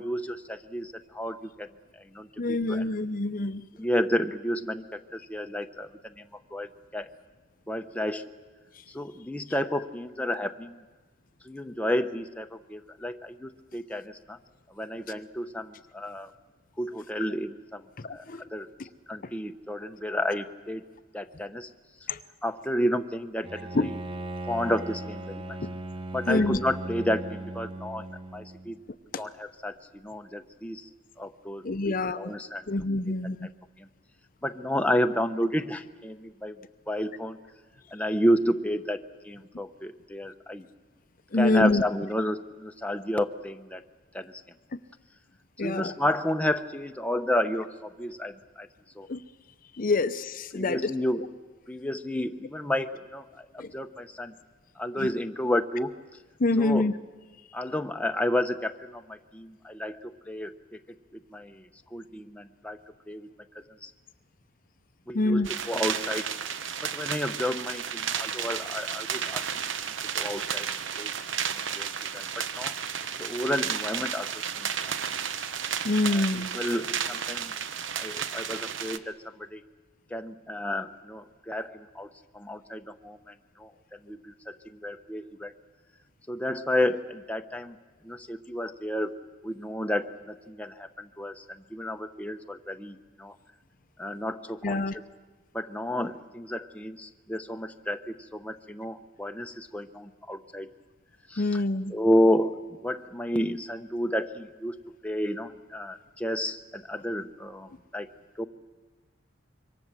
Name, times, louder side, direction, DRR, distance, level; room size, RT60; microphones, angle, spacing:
voice 1, 0.0-1.7 2.1-2.8 3.8-5.9 6.2-6.3 6.5-7.1 7.7-8.3 8.9-10.7 11.4-14.4 14.8-16.3 16.8-17.8 18.1-18.2 18.5-18.7 19.1-20.8 21.1-21.7 22.4-23.7 24.5-25.6 26.1-28.1 28.3-28.8 29.2-30.8 31.2-31.7 32.2-32.7 34.4-36.6 36.9-37.4 37.9-40.6 41.4-43.8 44.1-44.4 45.6-48.7 49.0-49.1 50.5-51.2 51.7-54.3 54.8-55.9 56.6-56.9 57.5-60.8 61.3-61.6 61.9-62.8 63.1-63.3 63.8-63.9 65.1-66.3 66.8-69.5 70.2-70.7 71.0-71.1 71.7-72.7 73.2-74.9 76.1-76.2 76.5-77.5 78.0-79.6 80.1-82.1 82.3-83.7 84.1-85.5 86.3-87.8 88.0-89.2 89.4-91.4 91.7-93.3 94.0-94.8 95.5-100.7 101.3-101.6 101.9-104.7 105.0-108.1 108.4-108.5, left 1 dB, 5° left, 6 dB, 0.8 m, -31 dB
voice 2, 2.4-3.7 8.7-8.9 18.0-18.4 18.8-18.9 19.2-19.3 22.1-22.2 23.7-23.9 25.6-25.7 26.3-26.6 29.1-29.2 31.6-32.3 32.7-33.5 41.3-41.8 45.6-45.9 49.1-49.2 49.7-50.9 53.6-53.8 55.0-55.1 56.4-56.9 65.1-65.5 75.8-76.5 94.6-95.0 101.4-101.9, left 2 dB, 40° left, 11 dB, 0.7 m, -26 dB
Bowed string instrument, 23.4-28.8, right 2 dB, 25° right, 0.9 m, -38 dB
sound 1, 65.4-79.0, right 8 dB, 65° right, 1.0 m, -32 dB
26.5 x 24.0 x 7.5 m, 1.4 s
head